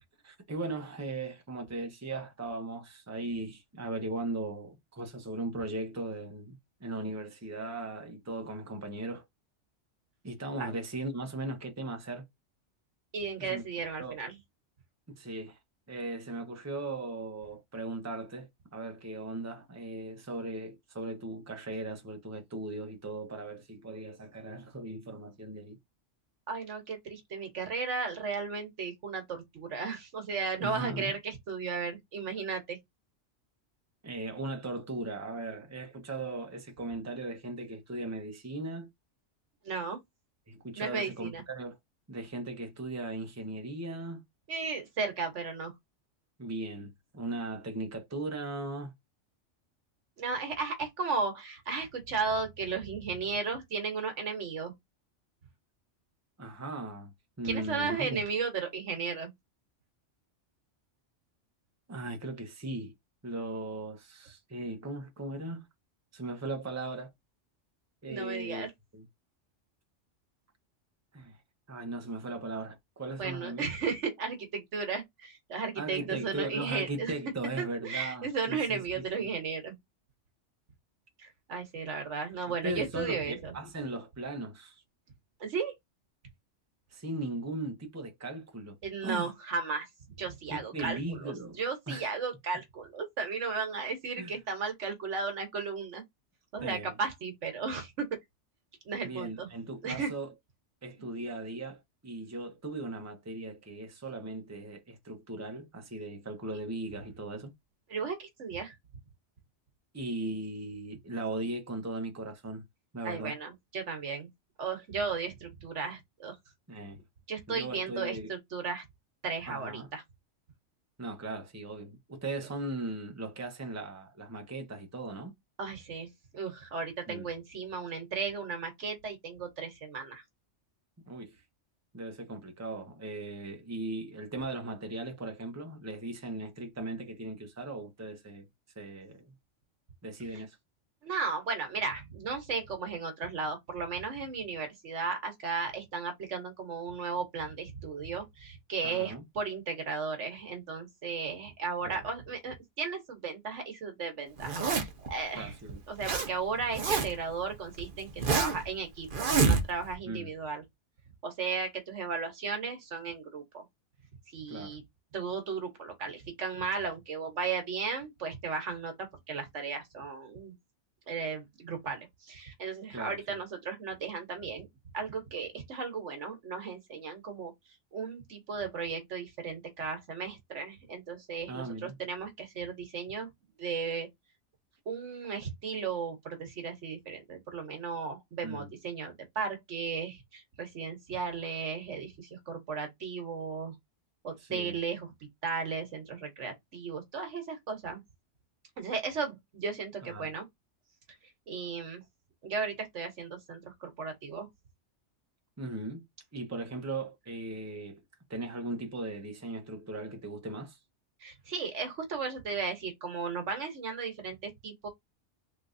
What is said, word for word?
Y bueno, eh, como te decía, estábamos ahí averiguando cosas sobre un proyecto de- en la universidad y todo con mis compañeros. Y estábamos Vale. decidiendo más o menos qué tema hacer. ¿Y en Y qué se me decidieron al ocurrió, final? sí, eh, se me ocurrió preguntarte, a ver qué onda, eh, sobre, sobre tu carrera, sobre tus estudios y todo, para ver si podía sacar algo de información de ahí. Ay, no, qué triste. Mi carrera realmente fue una tortura. O sea, no vas a creer que estudio. A ver, imagínate. Eh, una tortura. A ver, he escuchado ese comentario de gente que estudia medicina, No, he no es escuchado ese medicina. comentario de gente que estudia ingeniería. Eh, cerca, pero no. Bien, una tecnicatura. No, es, es es como, ¿has escuchado que los ingenieros tienen unos enemigos? Ajá. ¿Quiénes son Mm, los no. enemigos de los ingenieros? Ay, creo que sí. Los... eh, ¿cómo, cómo era? Se me fue la palabra. No me Eh, digas. ay, no, se me fue la palabra. ¿Cuáles son los Bueno, enemigos? arquitectura. Los arquitectos son los Arquitectura, los ingenieros. arquitectos, es verdad. Son Sí, los sí, enemigos sí, de los sí. ingenieros. Ay, sí, la verdad. No, bueno, yo Ustedes son estudio los que eso. hacen los planos ¿Sí? sin ningún tipo de cálculo. Eh, No, ¡Ah! jamás. Yo sí ¡Qué hago cálculos. peligro! Yo sí hago cálculos. A mí no me van a decir que está mal calculada una columna. O sea, Eh, capaz sí, pero no es el Bien, punto. en tu caso es tu día a día y yo tuve una materia que es solamente estructural, así de cálculo de vigas y todo eso, Pero vos hay que estudiar. y la odié con todo mi corazón, la Ay, verdad. bueno, yo también. Oh, yo odio estructuras. Oh, Eh, yo estoy yo viendo estoy... estructuras tres Ajá. ahorita. No, claro, sí, obvio. Ustedes son los que hacen la- las maquetas y todo, ¿no? Ay, sí. Uf, ahorita tengo Mm. encima una entrega, una maqueta y tengo tres semanas. Uy, debe ser complicado. Eh, y el tema de los materiales, por ejemplo, ¿les dicen estrictamente que tienen que usar o ustedes se, se deciden eso? No, bueno, mira, no sé cómo es en otros lados, por lo menos en mi universidad acá están aplicando como un nuevo plan de estudio que es Ajá, por integradores, entonces ahora claro, o- me- eh, tiene sus ventajas y sus desventajas. Eh, claro, sí. o sea, porque ahora ese integrador consiste en que trabajas en equipo, no trabajas Mm, individual, o sea que tus evaluaciones son en grupo. claro, Si todo tu grupo lo califican mal, aunque vos vayas bien, pues te bajan nota porque las tareas son eh, grupales. Entonces, claro, ahorita sí. nosotros nos dejan también algo que, esto es algo bueno, nos enseñan como un tipo de proyecto diferente cada semestre. Entonces, Ah, nosotros mira. tenemos que hacer diseños de un estilo, por decir así, diferente. Por lo menos vemos Mm, diseños de parques, residenciales, edificios corporativos, sí, hoteles, hospitales, centros recreativos, todas esas cosas. Entonces, eso yo siento que es ah, bueno. Y yo ahorita estoy haciendo centros corporativos. ujú. Y por ejemplo, eh, ¿tenés algún tipo de diseño estructural que te guste más? Sí, es justo por eso te iba a decir, como nos van enseñando diferentes tipos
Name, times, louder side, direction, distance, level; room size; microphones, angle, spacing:
voice 1, 0.2-9.3 10.2-12.2 13.4-13.6 14.0-14.2 15.1-15.6 15.9-25.8 30.6-31.1 34.0-38.9 40.5-41.7 42.1-44.2 46.4-48.9 56.4-58.2 61.9-62.9 63.2-65.7 66.1-67.1 68.0-68.7 68.9-69.0 71.1-71.4 71.7-73.7 75.8-79.3 82.5-84.8 86.9-89.3 90.5-91.6 91.9-92.1 94.2-94.3 96.6-96.9 99.0-100.3 100.8-107.5 109.9-112.6 112.9-113.4 116.7-117.0 117.5-118.3 119.5-119.9 121.0-125.3 127.1-127.3 131.0-131.4 131.9-138.5 138.8-139.3 140.0-140.6 148.8-149.2 151.8-152.0 155.4-155.8 160.1-160.3 164.5-164.8 172.9-173.4 181.5-182.0 188.4-188.7 194.4-194.8 200.0-200.3 205.6-206.0 206.3-208.0 208.3-210.8, right 2 dB, 15° right, 0.8 m, -38 dB
voice 2, 13.1-14.3 26.5-32.8 39.6-40.0 40.8-41.4 44.5-45.7 50.2-54.7 57.4-59.3 68.1-68.7 73.2-77.1 77.6-79.8 81.2-83.5 85.4-85.7 88.8-89.9 90.2-96.0 96.5-98.1 98.8-99.5 99.8-100.1 107.9-108.7 113.0-114.3 114.6-116.4 117.3-118.8 119.2-120.0 125.6-130.2 141.0-155.5 155.9-160.6 161.2-163.7 164.3-164.8 165.1-170.5 171.1-174.7 174.9-177.5 177.9-183.3 183.6-184.1 184.9-193.7 194.2-198.0 198.8-200.4 201.2-202.0 202.4-204.5 211.2-214.9, right 5 dB, 75° right, 1.4 m, -35 dB
Zipper (clothing), 154.4-155.1 155.7-156.3 156.5-157.3 157.8-158.6 159.1-159.9, right 4 dB, 50° right, 0.9 m, -27 dB
3.4 x 3.0 x 2.6 m
omnidirectional pair, 1.2 m